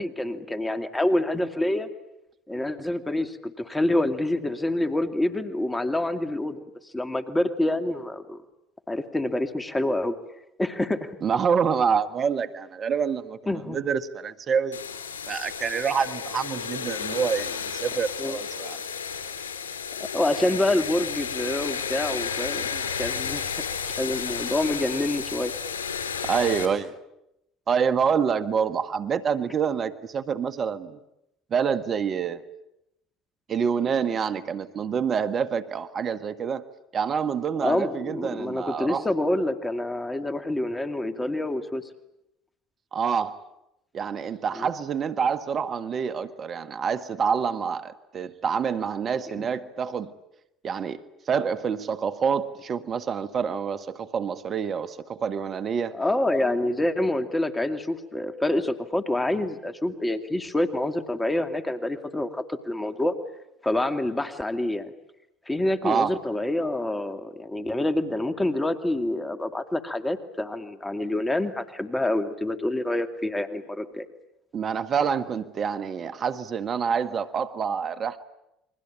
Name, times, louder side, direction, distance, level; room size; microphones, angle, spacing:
voice 1, 0.0-1.9 2.5-6.6 6.9-8.4 8.9-10.2 10.6-11.2 13.5-13.8 18.2-18.4 20.1-23.5 24.0-25.5 37.6-41.8 44.6-44.7 49.4-49.5 55.9-63.2 63.6-64.9 65.5-74.1, left 1 dB, 15° left, 2.4 m, -27 dB
voice 2, 11.2-13.4 13.7-14.8 15.3-18.8 26.2-26.9 27.7-31.0 31.5-32.4 33.5-36.6 36.9-39.1 42.9-43.4 43.9-50.1 50.6-56.0 65.8-66.1 74.5-78.2, right 6 dB, 45° right, 1.5 m, -27 dB
sound 1, 14.7-26.7, left 6 dB, 90° left, 3.7 m, -32 dB
29.5 x 23.0 x 8.9 m
hypercardioid pair, 65°, 0 cm